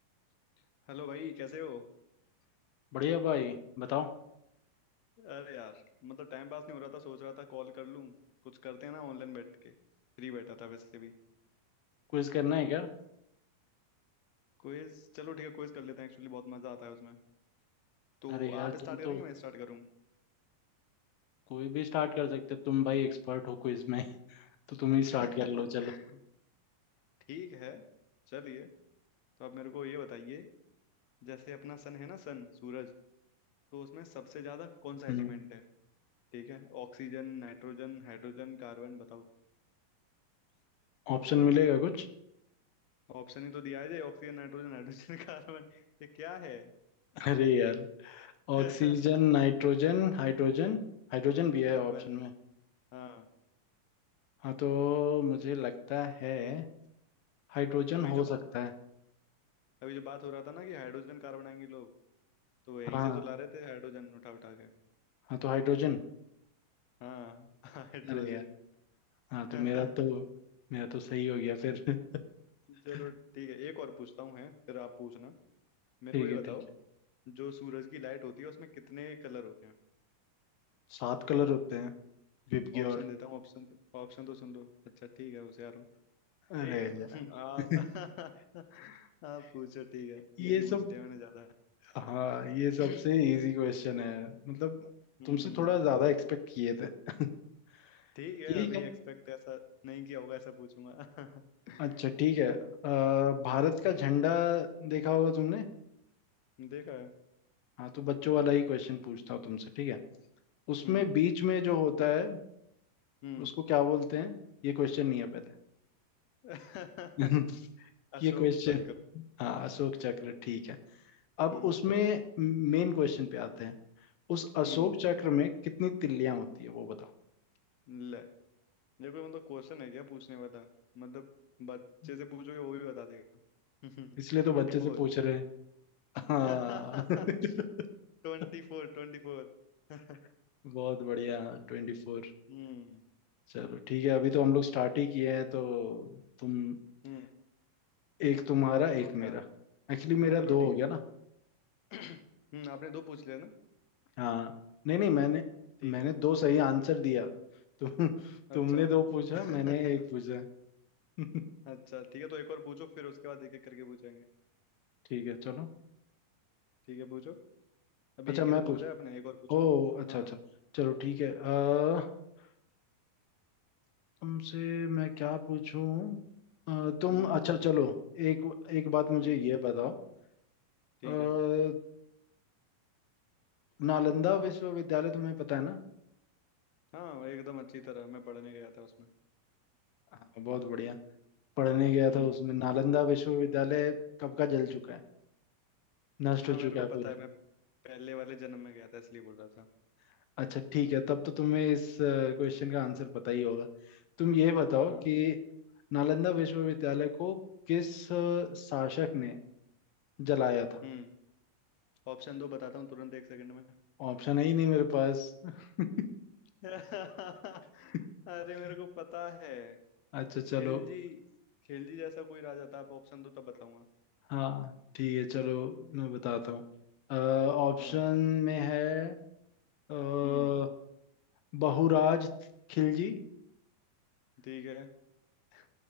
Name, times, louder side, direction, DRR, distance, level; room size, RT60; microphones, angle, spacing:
voice 1, 0.9-1.8 5.2-8.2 8.5-9.7 10.2-11.1 14.6-17.2 18.2-19.9 25.1-25.5 25.8-26.2 27.3-27.8 28.3-28.7 29.4-30.5 31.2-32.9 33.7-35.6 36.3-39.3 43.1-46.7 48.6-49.2 51.7-52.1 52.9-53.3 57.9-58.6 59.8-61.9 62.7-64.7 67.0-68.6 69.5-70.1 72.7-75.3 76.0-76.7 77.3-79.7 82.7-83.7 83.9-85.9 86.6-91.5 92.8-93.1 95.2-95.7 98.2-102.0 103.5-103.6 106.6-107.1 110.8-111.1 113.2-113.5 116.4-117.7 118.1-119.0 121.5-121.8 124.6-124.9 127.9-128.3 129.0-131.3 131.6-133.3 133.8-134.2 134.5-135.0 136.4-137.3 138.2-139.5 139.9-140.2 142.5-143.0 147.0-147.3 149.0-149.4 150.4-150.8 151.9-152.2 152.5-153.5 155.8-156.1 158.5-158.9 159.3-159.9 161.7-164.2 166.9-167.4 168.2-169.6 170.1-170.3 177.1-177.4 179.2-179.5 181.0-181.3 186.9-189.1 192.1-192.4 196.4-197.3 197.8-199.7 204.7-205.1 210.8-211.1 212.1-213.7 216.6-218.0 218.3-219.8 220.5-221.2 221.7-223.9 227.8-228.0 230.2-230.5 234.4-234.9, left 9 dB, 70° left, 9 dB, 1.7 m, -44 dB
voice 2, 2.9-4.1 12.1-12.9 18.3-18.7 19.1-19.2 21.5-24.1 24.7-25.9 35.1-35.3 41.1-42.1 47.2-50.8 51.1-52.3 54.4-56.6 57.5-58.2 58.5-58.7 62.9-63.2 65.3-66.0 68.1-68.4 69.3-70.2 70.7-72.0 72.9-73.0 76.1-76.4 80.9-81.9 82.5-83.0 86.5-87.1 87.7-87.8 90.4-90.9 92.0-94.8 95.3-96.9 97.2-97.3 98.5-98.8 101.8-105.7 107.8-110.0 110.7-112.4 113.4-114.3 114.6-115.5 117.2-117.4 118.2-118.8 119.4-120.8 121.4-123.7 124.3-127.1 134.2-135.4 136.3-137.0 140.6-142.3 143.5-146.8 148.2-149.4 149.9-151.0 154.2-154.5 154.9-155.4 155.8-157.3 157.8-160.5 161.2-161.3 165.1-165.7 168.4-168.8 169.5-170.2 170.7-172.1 174.2-176.2 176.7-179.9 181.0-181.8 183.8-185.8 190.4-191.0 191.6-195.0 196.2-197.0 200.4-203.7 204.2-205.4 205.9-207.4 207.7-209.4 210.2-210.8 214.0-215.9 220.1-220.8 224.3-226.6 227.1-229.2 229.9-230.7 231.5-232.3 232.7-233.2, left 10 dB, 90° left, 10 dB, 2.6 m, -30 dB
17.0 x 7.5 x 4.0 m, 0.80 s
omnidirectional pair, 3.9 m